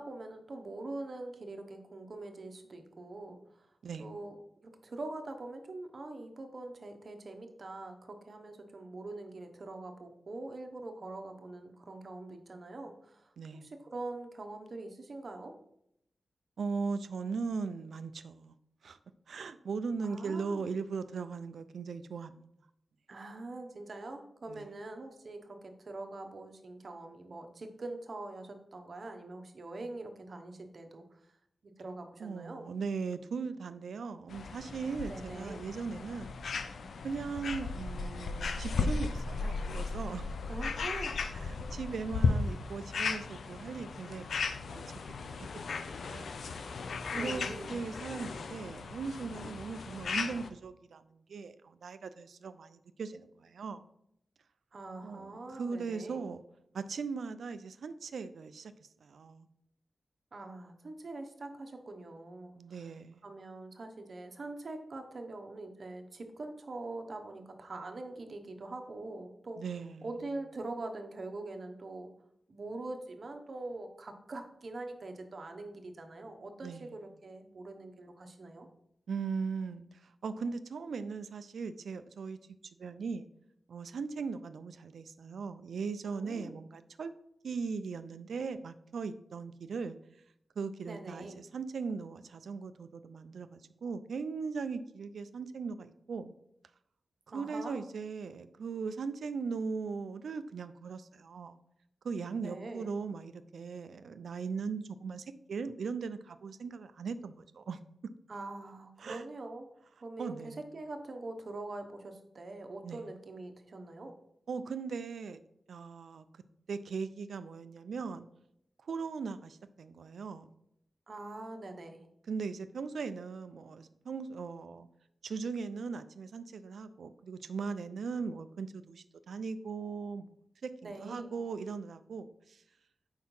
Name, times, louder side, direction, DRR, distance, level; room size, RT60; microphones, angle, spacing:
voice 1, 0.0-3.7 4.0-4.3 4.6-13.3 13.6-15.5 20.0-20.7 23.1-31.2 31.6-32.7 35.1-35.6 40.5-41.1 47.1-47.8 54.7-56.2 60.3-62.9 63.2-69.6 70.0-72.1 72.5-78.7 86.0-86.6 90.9-91.4 97.3-97.8 102.4-102.9 108.3-109.7 110.0-114.1 121.1-122.0 130.8-131.3, right 2 dB, 60° right, 5 dB, 0.9 m, -43 dB
voice 2, 16.6-18.5 18.8-19.0 19.3-22.4 24.5-24.7 32.2-36.3 37.0-40.3 40.9-41.1 41.3-44.9 45.2-45.5 45.9-46.3 47.2-53.8 55.0-56.4 56.7-58.7 59.0-59.5 62.6-63.2 69.6-70.1 76.6-76.9 79.1-82.4 82.8-83.3 83.7-87.1 87.4-90.0 90.6-96.3 97.3-101.6 102.0-107.8 109.0-109.2 110.2-110.6 112.8-113.0 114.5-115.4 115.7-116.3 116.7-118.3 118.8-120.5 122.3-124.9 125.2-130.3 130.6-132.6, right 5 dB, 85° right, 11 dB, 0.3 m, -39 dB
sound 1, 34.3-50.5, left 4 dB, 85° left, 0.4 m, -36 dB
4.8 x 4.3 x 5.4 m, 0.75 s
cardioid pair, 65°, 0 cm